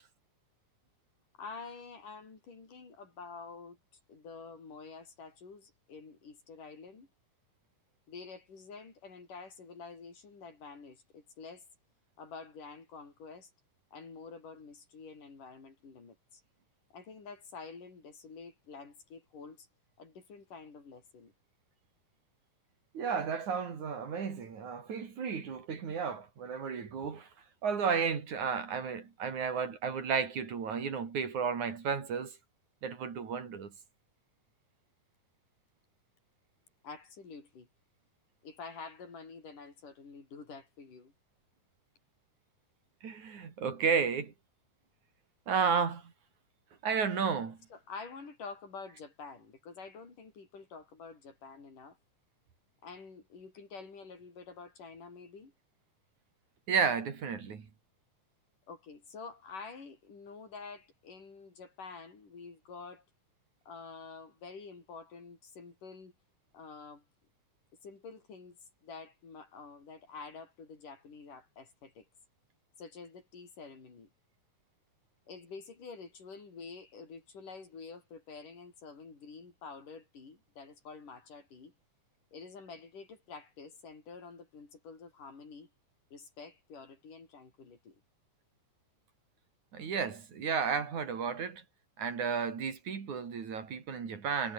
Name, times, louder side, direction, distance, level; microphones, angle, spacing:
voice 1, 1.4-3.8 4.1-7.1 8.1-11.7 12.2-13.5 13.9-16.4 16.9-19.7 20.0-21.3 36.8-37.7 38.4-41.1 47.7-52.0 52.8-55.5 58.7-63.1 63.7-66.1 66.5-67.1 67.8-72.1 72.8-74.1 75.3-81.7 82.3-85.7 86.1-88.0, left 4 dB, 75° left, 7.2 m, -48 dB
voice 2, 22.9-27.3 27.6-32.4 32.8-33.7 43.0-44.3 45.5-46.1 46.8-47.6 56.7-57.7 89.7-91.6 92.0-94.5, right 6 dB, 65° right, 4.6 m, -33 dB
omnidirectional pair, 3.7 m